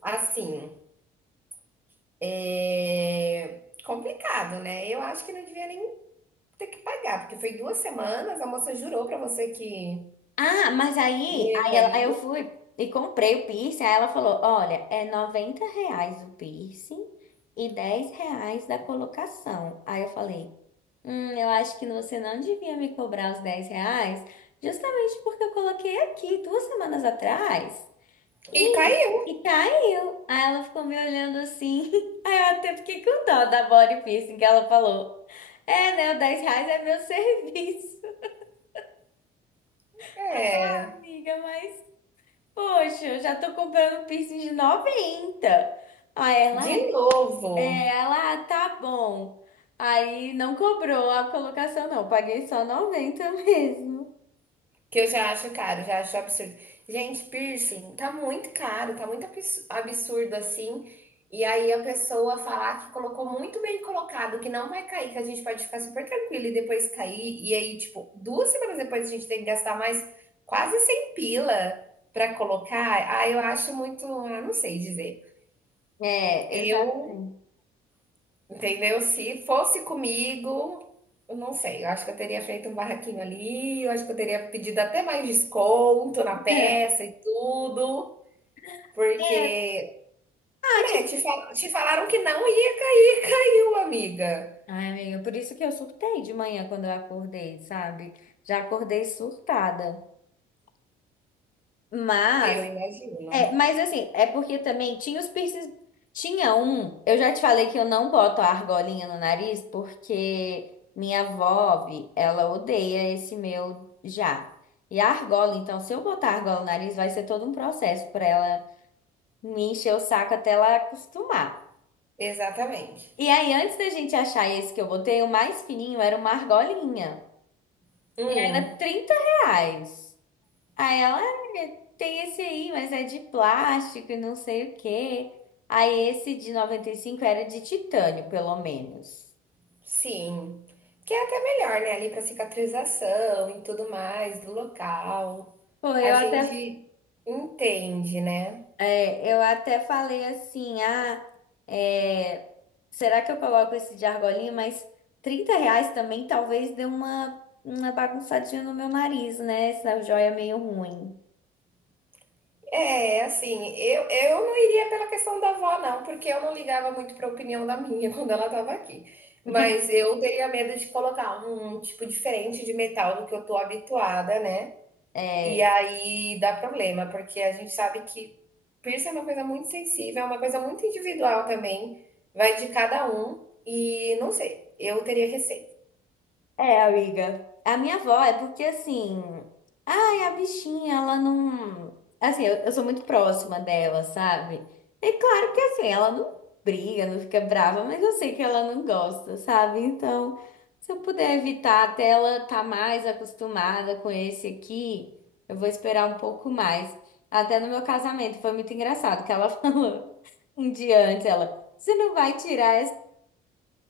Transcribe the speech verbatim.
Assim, é complicado, né? Eu acho que não devia nem ter que pagar, porque foi duas semanas, a moça jurou pra você que Ah, mas aí, aí, ela- aí eu fui e comprei o piercing. Aí ela falou: olha, é noventa reais o piercing e dez reais da colocação. Aí eu falei: hum, eu acho que você não devia me cobrar os dez reais, justamente porque eu coloquei aqui duas semanas atrás E caiu. e caiu. Aí ela ficou me olhando assim. Aí eu até fiquei com dó da body piercing que ela falou. É, né? O dez reais é meu serviço. Ah, É. amiga, mas poxa, eu já tô comprando piercing de noventa. Aí ela, De novo. é, ela, ah, tá bom. Aí não cobrou a colocação, não. Paguei só noventa mesmo. Que eu já acho caro, já acho absurdo. Gente, piercing tá muito caro, tá muito abs- absurdo assim. E aí a pessoa falar que colocou muito bem colocado, que não vai cair, que a gente pode ficar super tranquilo e depois cair. E aí, tipo, duas semanas depois a gente tem que gastar mais quase cem pila pra colocar. Ah, eu acho muito. Ah, não sei dizer. É, Eu, exatamente. entendeu? Se fosse comigo, eu não sei. Eu acho que eu teria feito um barraquinho ali, eu acho que eu teria pedido até mais desconto na peça e tudo, É, porque, ah, né, tipo, te, fal- te falaram que não ia cair, caiu, amiga. ai, amiga, por isso que eu surtei de manhã quando eu acordei, sabe? Já acordei surtada. Eu Mas É, imagino. mas assim, é porque também tinha os piercings. Tinha um, eu já te falei que eu não boto a argolinha no nariz porque minha avó, Vi, ela odeia esse meu já. E a argola, então, se eu botar a argola no nariz, vai ser todo um processo para ela me encher o saco até ela acostumar. Exatamente. E aí, antes da gente achar esse que eu botei, o mais fininho era uma argolinha. E era Hum, trinta reais. Aí ela, "É, tem esse aí, mas é de plástico e não sei o quê." Aí esse de noventa e cinco era de titânio, pelo menos. sim. Que é até melhor, né, ali pra cicatrização e tudo mais do local. Pô, A eu até, gente entende, né? é, eu até falei assim, ah, é, será que eu coloco esse de argolinha? Mas trinta reais também talvez dê uma, uma bagunçadinha no meu nariz, né? Essa joia é meio ruim. É, assim, eu, eu não iria pela questão da avó, não, porque eu não ligava muito para a opinião da minha quando ela estava aqui. Mas eu teria medo de colocar um tipo diferente de metal do que eu tô habituada, né? E É, aí dá problema, porque a gente sabe que piercing é uma coisa muito sensível, é uma coisa muito individual também, vai de cada um, e não sei, eu teria receio. é, amiga. A minha avó é porque assim, ai, a bichinha, ela não. Assim, eu, eu sou muito próxima dela, sabe? É claro que assim, ela não briga, não fica brava, mas eu sei que ela não gosta, sabe? Então, se eu puder evitar até ela estar mais acostumada com esse aqui, eu vou esperar um pouco mais. Até no meu casamento foi muito engraçado que ela falou um dia antes, ela, você não vai tirar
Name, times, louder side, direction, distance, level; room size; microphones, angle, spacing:
voice 1, 0.0-0.8 2.2-6.0 6.6-10.1 11.3-12.2 28.4-29.3 40.2-40.9 46.5-47.9 54.9-61.0 61.3-70.1 70.5-71.8 72.1-75.2 76.5-77.2 78.5-80.9 81.3-88.1 89.0-89.9 90.8-94.6 102.4-103.5 122.2-123.1 128.2-128.7 139.9-140.6 141.1-145.5 146.0-146.8 147.3-148.7 162.7-174.7 175.4-178.3 178.8-182.0 182.3-185.7, right 1 dB, 10° right, 0.8 m, -27 dB
voice 2, 10.4-12.5 12.8-17.1 17.6-20.5 21.0-24.4 24.6-27.7 28.5-28.9 29.4-37.8 38.0-38.3 38.7-38.8 40.0-41.7 42.6-45.7 46.2-46.8 47.6-49.3 49.8-54.1 76.0-77.3 86.5-86.7 88.6-88.8 89.2-89.5 90.6-91.0 94.7-98.1 98.5-100.0 101.9-102.6 103.3-105.7 106.1-110.6 111.0-114.4 114.9-118.6 119.4-120.9 121.1-121.5 123.2-127.2 128.3-129.9 130.8-131.7 132.0-135.3 135.7-139.0 145.8-146.5 148.8-151.2 151.7-152.4 153.0-154.8 155.2-157.4 157.6-161.1 169.5-169.7 175.1-175.6 186.6-187.4 187.6-189.4 189.9-191.9 192.2-194.6 195.0-196.3 196.7-200.3 200.9-205.1 205.5-206.9 207.3-210.0 210.6-211.5 211.9-212.9, left 8 dB, 55° left, 0.9 m, -25 dB
8.4 x 5.4 x 7.2 m
cardioid pair, 110°, 17 cm